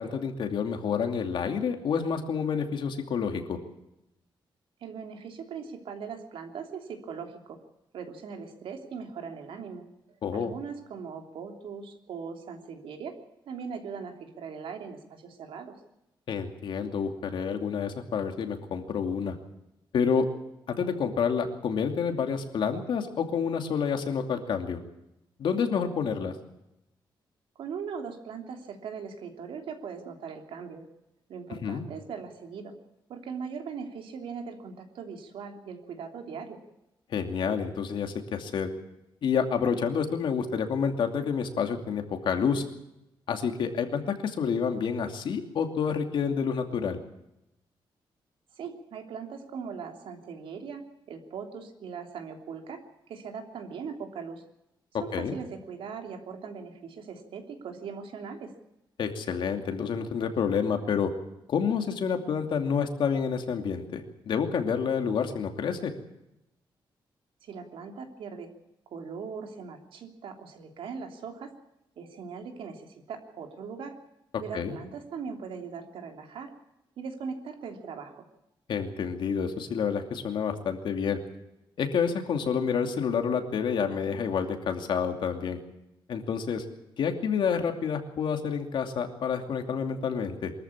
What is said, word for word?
plantas de interior mejoran el aire o es más como un beneficio psicológico? El beneficio principal de las plantas es psicológico, reducen el estrés y mejoran el ánimo. Oh, Algunas como potus o sansevieria también ayudan a filtrar el aire en espacios cerrados. entiendo, buscaré alguna de esas para ver si me compro una. Pero antes de comprarla, ¿conviene tener varias plantas o con una sola ya se nota el cambio? ¿Dónde es mejor ponerlas? Con una o dos plantas cerca del escritorio ya puedes notar el cambio. Lo Ujú. importante es verlas seguido, porque el mayor beneficio viene del contacto visual y el cuidado diario. Genial, entonces ya sé qué hacer. Y a- aprovechando esto, me gustaría comentarte que mi espacio tiene poca luz. Así que, ¿hay plantas que sobrevivan bien así o todas requieren de luz natural? Sí, hay plantas como la sansevieria, el potus y la samioculca que se adaptan bien a poca luz. Son Ok, fáciles de cuidar y aportan beneficios estéticos y emocionales. excelente, entonces no tendré problema, pero ¿cómo sé si una planta no está bien en ese ambiente? ¿Debo cambiarla de lugar si no crece? Si la planta pierde color, se marchita o se le caen las hojas, es señal de que necesita otro lugar. Ok, Cuidar plantas también puede ayudarte a relajar y desconectarte del trabajo. entendido, eso sí, la verdad es que suena bastante bien. Es que a veces con solo mirar el celular o la tele ya me deja igual de cansado también. Entonces, ¿qué actividades rápidas puedo hacer en casa para desconectarme mentalmente?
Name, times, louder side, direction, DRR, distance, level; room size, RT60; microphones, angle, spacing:
voice 1, 0.0-3.6 10.2-10.5 16.3-19.4 19.9-20.3 20.7-24.8 25.4-26.3 31.6-31.8 37.1-38.7 39.2-42.6 43.3-47.0 55.1-55.4 59.0-61.1 61.5-65.9 74.5-74.8 78.7-81.2 81.8-85.6 86.1-86.6 87.0-90.5, left 6 dB, 65° left, 5 dB, 2.6 m, -28 dB
voice 2, 4.8-7.6 7.9-9.9 10.3-13.2 13.5-15.8 27.5-30.9 31.3-32.7 33.1-36.6 48.6-52.8 53.1-54.4 55.0-58.5 67.4-68.5 68.9-71.5 72.0-74.0 74.4-76.5 77.0-78.3, right 6 dB, 90° right, 4 dB, 3.2 m, -40 dB
23.5 x 13.5 x 8.6 m, 0.89 s
wide cardioid pair, 165°, 9 cm